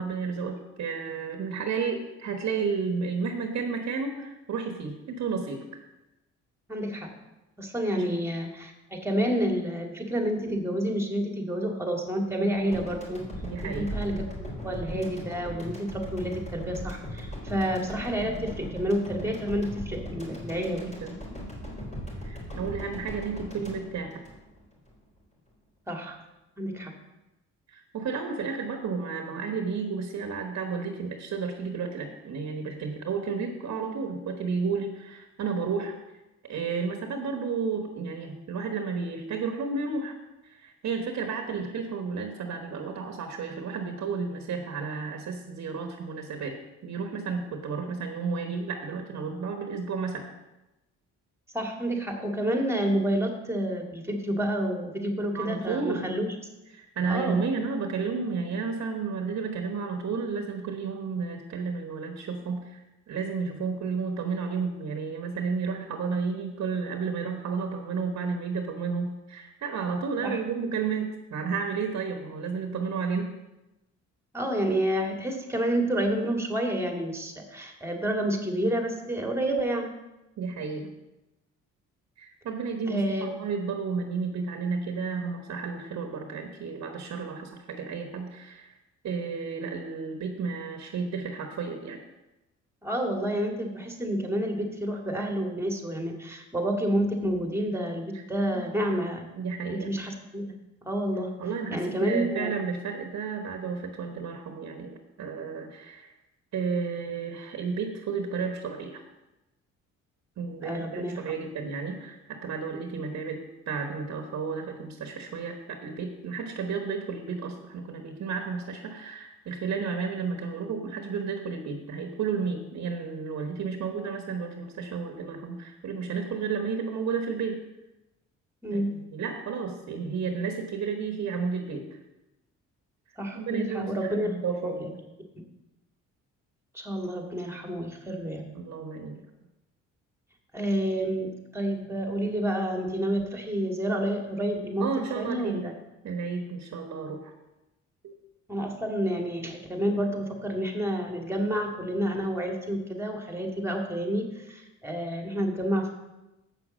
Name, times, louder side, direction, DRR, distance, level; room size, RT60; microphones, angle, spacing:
voice 1, 0.0-5.8 7.9-8.2 12.4-12.7 13.4-13.9 20.8-21.1 22.2-24.1 27.7-35.9 36.4-40.1 40.4-46.6 46.8-50.3 55.3-56.1 56.7-73.3 80.4-80.9 82.2-88.7 89.0-92.0 98.1-98.2 98.5-98.6 99.3-99.9 101.4-106.1 106.5-109.0 110.4-113.4 113.7-127.6 128.7-132.0 133.3-134.9 138.5-139.2 144.8-145.7 146.0-147.3 148.0-148.1, right 5 dB, 60° right, 4 dB, 1.2 m, -32 dB
voice 2, 6.7-7.1 7.6-13.2 13.6-20.8 25.9-26.2 26.6-26.9 41.5-41.6 51.5-56.3 57.1-57.5 70.2-70.4 74.3-79.9 82.9-83.3 92.8-99.3 99.7-100.5 100.8-101.3 101.7-102.5 110.6-111.2 128.6-128.9 133.2-134.3 134.6-134.9 136.7-138.5 140.5-145.7 148.5-155.9, equal, 10° right, 2 dB, 2.0 m, -29 dB
sound 1, 12.7-24.9, equal, 25° left, 4.0 m, -38 dB
7.5 x 6.2 x 7.5 m, 0.99 s
cardioid pair, 90°, 30 cm